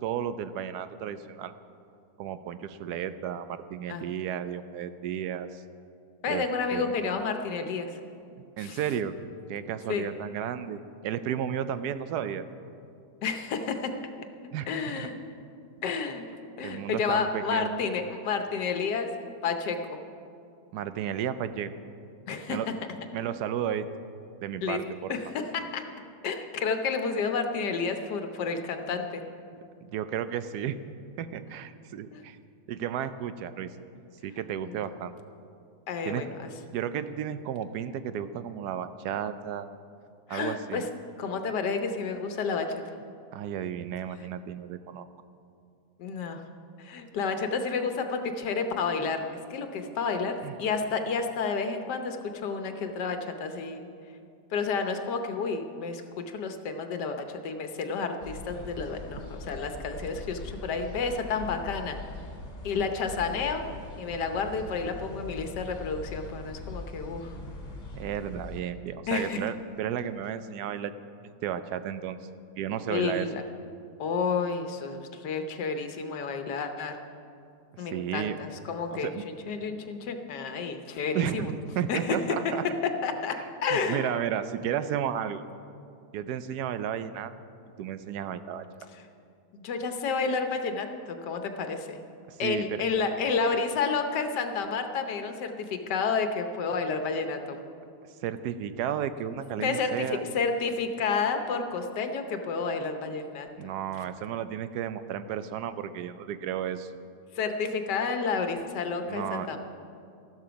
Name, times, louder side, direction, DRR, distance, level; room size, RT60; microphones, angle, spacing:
voice 1, 0.0-1.5 2.2-5.6 6.2-6.9 8.6-9.2 9.5-12.4 14.5-15.1 16.6-17.8 20.7-21.7 22.5-22.7 23.1-23.9 24.4-25.1 29.8-30.8 31.2-32.4 32.7-33.7 34.2-35.1 36.1-36.3 36.7-39.8 40.3-40.8 43.3-45.1 50.4-50.5 59.1-59.2 67.9-70.9 71.4-72.2 72.6-73.3 77.8-78.4 78.9-79.2 81.1-82.7 83.4-83.5 83.7-85.4 86.1-87.3 87.8-88.8 92.3-92.8 98.2-100.2 103.6-106.9 109.1-109.5, right 9 dB, 75° right, 12 dB, 1.1 m, -33 dB
voice 2, 6.2-7.9 8.6-8.8 9.9-10.0 13.2-13.9 14.7-15.2 15.8-16.3 16.6-19.1 19.4-20.0 22.3-22.6 24.6-24.8 25.1-25.8 26.2-29.2 32.1-32.2 34.6-34.8 35.9-36.5 40.3-40.9 41.2-42.8 46.0-46.4 46.8-49.2 49.5-53.9 54.5-62.0 62.6-63.7 64.0-67.3 69.1-69.4 72.9-73.4 74.0-77.0 77.8-81.5 81.9-82.2 83.0-84.0 89.5-92.0 92.4-97.6 99.6-103.5 107.3-109.6, left 5 dB, 85° left, 6 dB, 1.5 m, -30 dB
sound 1, 58.2-68.6, left 2 dB, 45° left, 2.4 m, -42 dB
12.5 x 12.5 x 5.1 m, 2.5 s
omnidirectional pair, 1.8 m